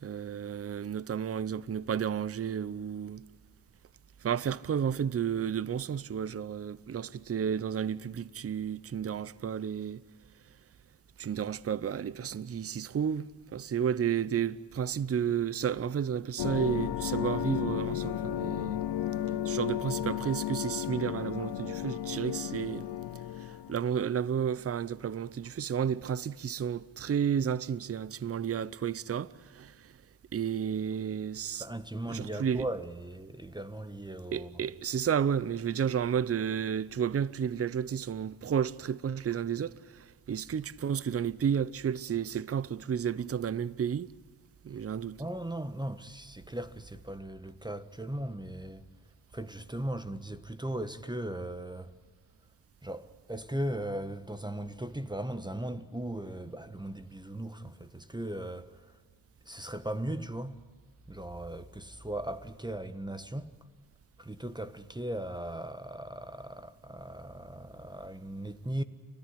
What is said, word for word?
Euh, notamment, exemple, ne pas déranger ou... Enfin, faire preuve en fait de, de bon sens, tu vois. Genre, euh, lorsque tu es dans un lieu public, tu, tu ne déranges pas les... Tu ne déranges pas bah, les personnes qui s'y trouvent. Enfin, c'est ouais, des, des principes de... Ça, en fait, on appelle ça du savoir-vivre ensemble. Enfin, des, ce genre de principe. Après, est-ce que c'est similaire à la volonté du feu? Je dirais que c'est... La, la, enfin, exemple, la volonté du feu, c'est vraiment des principes qui sont très intimes. C'est intimement lié à toi, et cetera. Et... C'est intimement lié à toi les... et également lié au... Et, et, c'est ça, ouais. Mais je veux dire, genre en mode... Euh, tu vois bien que tous les villageois sont proches, très proches les uns des autres. Est-ce que tu penses que dans les pays actuels, c'est, c'est le cas entre tous les habitants d'un même pays? J'ai un doute. Non, non, non, c'est clair que c'est pas le, le cas actuellement, mais en fait, justement, je me disais plutôt, est-ce que, euh, genre, est-ce que euh, dans un monde utopique, vraiment dans un monde où, euh, bah, le monde des bisounours, en fait, est-ce que euh, ce serait pas mieux, tu vois, genre, euh, que ce soit appliqué à une nation plutôt qu'appliqué à, à, à une ethnie?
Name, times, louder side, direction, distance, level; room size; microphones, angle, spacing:
voice 1, 0.0-3.2 4.2-10.0 11.2-18.8 19.4-22.9 23.4-29.9 30.3-31.6 32.1-32.6 34.3-44.1 44.6-45.2, right 8 dB, 30° right, 0.8 m, -32 dB
sound 1, 16.4-23.7, left 12 dB, 55° left, 1.0 m, -33 dB
voice 2, 31.6-34.6 45.2-48.9 49.3-51.9 52.8-59.0 59.4-60.6 61.1-63.6 64.2-68.8, right 1 dB, 10° right, 1.3 m, -38 dB
29.5 x 14.5 x 9.8 m
supercardioid pair, 60°, 48 cm